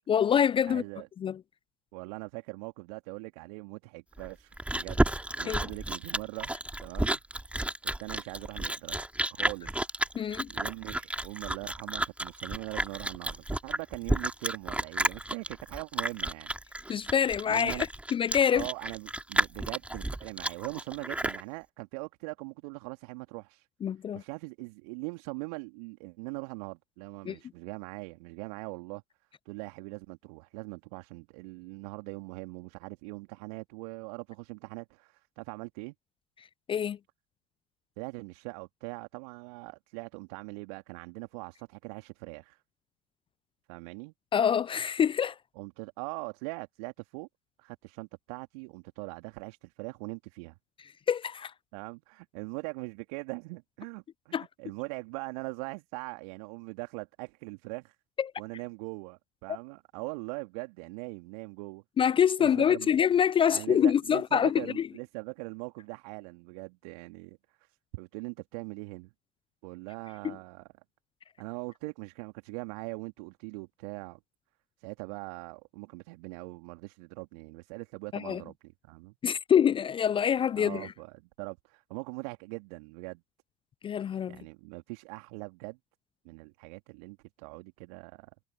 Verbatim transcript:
والله بجد مش عايز بهزر. والله انا فاكر موقف ده اقول لك عليه مضحك فشخ بجد. انا عايز اقول لك ان في مره، تمام، كنت انا مش عايز اروح المدرسه خالص. مم. وامي امي الله يرحمها كانت مستنياني لازم اروح النهارده، مش عارف بقى كان يوم ميد ترم ولا ايه، مش فاكر، كانت حاجه مهمه يعني. مش فارق معايا. المهم، مكارف. اه انا ب- ب- بجد مش فارق معايا، وهي مصممه جدا يعني. أنا كان في اوقات كتير كان ممكن تقول لي خلاص يا حبيبي ما تروحش، ما بس تروح. مش عارف إز... إز... ليه مصممه ال- ان انا اروح النهارده. لا، ما مش مش جايه معايا، مش جايه معايا والله. تقول لا يا حبيبي لازم تروح، لازم تروح عشان ت- النهارده يوم مهم ومش عارف ايه، وامتحانات وقربت تخش امتحانات. تعرف عملت ايه؟ ايه. طلعت من الشقه وبتاع، طبعا انا طلعت قمت عامل ايه بقى، كان عندنا فوق على السطح كده عشه فراخ، فاهماني؟ اه. قمت اه طلعت طلعت فوق، اخدت الشنطه بتاعتي، قمت طالع داخل عشه الفراخ ونمت فيها. تمام. المضحك مش بكده. المضحك بقى ان انا صاحي الساعه، يعني امي داخله تاكل الفراخ وانا نايم جوه، فاهمه؟ اه والله بجد، يعني نايم نايم جوه. معكيش لسه فاكر سندوتش الم... جبنه اكل عشان انا لسه الصبح لسه على فاكر بدري. لسه فاكر الموقف ده حالا بجد يعني. فبتقولي انت بتعمل ايه هنا؟ بقول لها انا قلت لك مش ما كانتش جايه معايا وانت قلت لي وبتاع. ساعتها بقى امي كانت بتحبني قوي، ما رضتش تضربني يعني، بس قالت لابويا طبعا ضربني، فاهمه؟ يلا اي حد اه يضرب. فضربت. فموقف مضحك جدا بجد. يا نهار ابيض. يعني مفيش احلى بجد من الحاجات اللي انت بتقعدي كده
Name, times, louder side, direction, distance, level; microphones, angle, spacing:
voice 1, 0.1-0.8 1.2-1.4 5.4-5.6 10.1-10.5 16.9-18.7 23.8-24.2 27.2-27.4 36.7-37.0 44.3-45.4 51.1-51.5 54.3-54.5 58.2-58.3 62.0-64.9 70.2-70.4 78.1-78.4 79.2-80.9 83.8-84.4, left 8 dB, 25° left, 0.4 m, -26 dB
voice 2, 0.7-1.1 1.9-5.1 5.4-6.5 6.8-7.2 7.8-9.8 10.5-16.5 17.5-17.9 18.5-23.7 24.1-29.0 29.4-35.9 38.0-42.6 43.7-44.1 45.6-47.3 47.6-50.6 51.7-58.0 58.4-61.8 62.4-62.9 63.5-69.1 69.6-70.7 71.4-74.2 74.8-79.1 80.6-83.2 84.3-85.8 86.2-88.3, right 29 dB, 65° right, 2.7 m, -41 dB
Chewing mastication, 4.2-21.4, right 1 dB, 5° right, 3.3 m, -31 dB
figure-of-eight pair, 65°, 21 cm